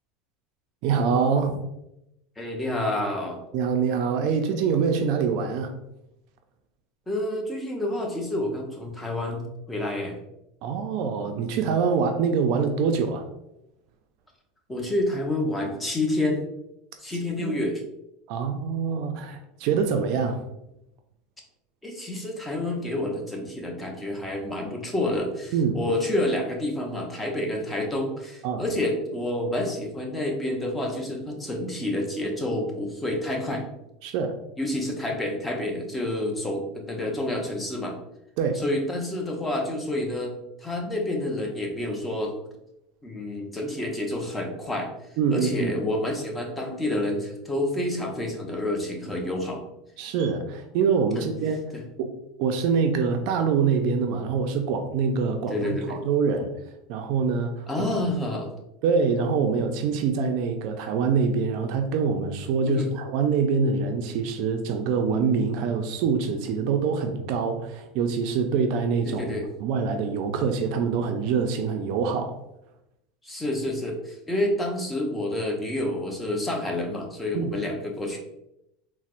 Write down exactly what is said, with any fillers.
你好，哎，你好。你好，你好，哎，最近有没有去哪里玩啊？呃，最近的话，其实我刚从台湾回来耶。哦，你去台湾玩那个玩了多久啊？我去台湾玩七天，七天六夜。哦，觉得怎么样？诶，其实台湾给我的整体的感觉还蛮不错的。嗯，我去了两个地方嘛，台北跟台东，而啊，且我蛮喜欢那边的话，就是它整体的节奏不会太快。是，尤其是台北，台北就首那个重要城市嘛，对，所以但是的话，就所以呢，他那边的人也没有说，嗯，整体的节奏很快，而嗯嗯嗯，且我蛮喜欢当地的人都非常非常的热情和友好。是因为我们这边，对我我是那个大陆那边的嘛，然后我是广那个广对东潮对对对。州人，然后呢，我啊。对，然后我们有亲戚在那个台湾那边，然后他跟我们说，就是台嗯哼。湾那边的人其实整个文明还有素质其实都都很高，尤其是对待那种对对对。外来的游客，其实他们都很热情、很友好。是是是，因为当时我的女友我是上海人嘛，所以我们嗯，两个过去。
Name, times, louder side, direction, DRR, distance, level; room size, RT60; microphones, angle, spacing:
voice 1, 0.8-1.6 3.5-5.7 10.6-13.2 17.4-17.6 18.3-20.4 25.5-25.8 28.4-28.6 34.0-34.3 38.4-38.6 45.2-45.7 50.0-51.6 52.0-52.1 52.4-56.5 56.9-57.7 58.8-69.3 69.6-72.4 77.3-77.5, right 5 dB, 60° right, 5 dB, 0.4 m, -25 dB
voice 2, 2.4-3.4 7.1-10.2 14.7-16.4 17.0-17.8 21.8-33.6 34.6-38.0 38.5-40.3 40.6-42.3 43.0-44.9 45.3-49.6 51.1-51.2 51.7-51.8 55.5-56.0 57.7-58.5 62.6-62.9 69.1-69.5 73.2-78.2, left 1 dB, 10° left, 1 dB, 0.7 m, -28 dB
4.1 x 2.0 x 2.5 m, 0.85 s
supercardioid pair, 115°, 0 cm